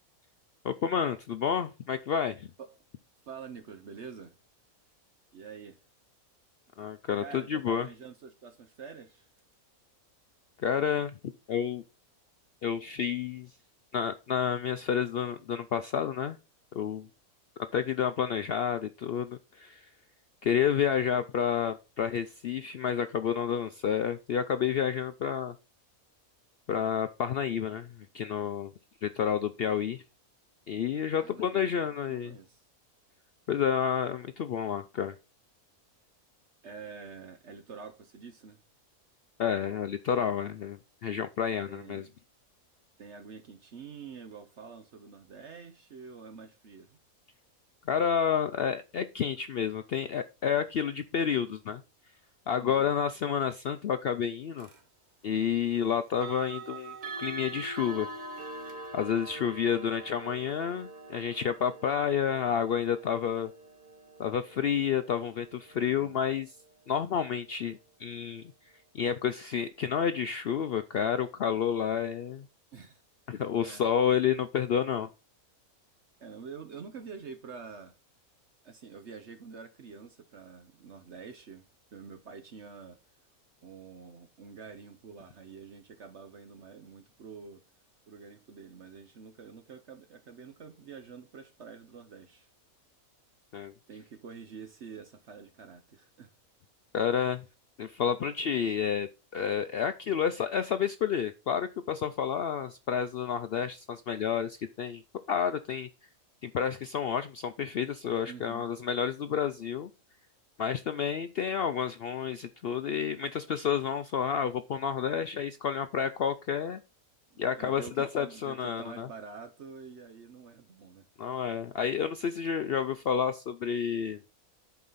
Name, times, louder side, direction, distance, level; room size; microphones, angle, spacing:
voice 1, 0.6-2.5 6.8-7.9 10.6-11.1 11.5-11.8 12.6-13.5 13.9-16.4 16.7-17.1 17.7-19.9 20.4-25.5 26.7-28.7 29.0-30.0 30.7-32.4 33.5-35.1 39.4-42.1 47.9-51.8 52.5-54.7 55.2-58.1 58.9-63.5 64.2-66.5 66.9-68.5 68.9-72.5 73.3-75.1 93.5-93.7 96.9-97.4 97.8-105.0 105.3-105.9 106.4-109.9 110.6-116.8 117.4-119.1 121.2-124.2, left 8 dB, 75° left, 0.5 m, -30 dB
voice 2, 3.2-4.3 5.3-5.8 7.2-9.3 31.2-32.6 36.6-38.6 41.7-42.1 43.0-46.9 52.6-52.9 65.9-66.2 72.7-73.0 73.6-73.8 76.2-78.0 78.6-81.6 81.9-83.0 83.6-87.6 88.1-92.5 93.9-96.3 108.3-108.6 117.3-121.0, right 5 dB, 55° right, 1.0 m, -47 dB
sound 1, 54.6-54.8 56.1-67.0, right 3 dB, 35° right, 1.0 m, -44 dB
11.0 x 4.7 x 4.1 m
omnidirectional pair, 1.5 m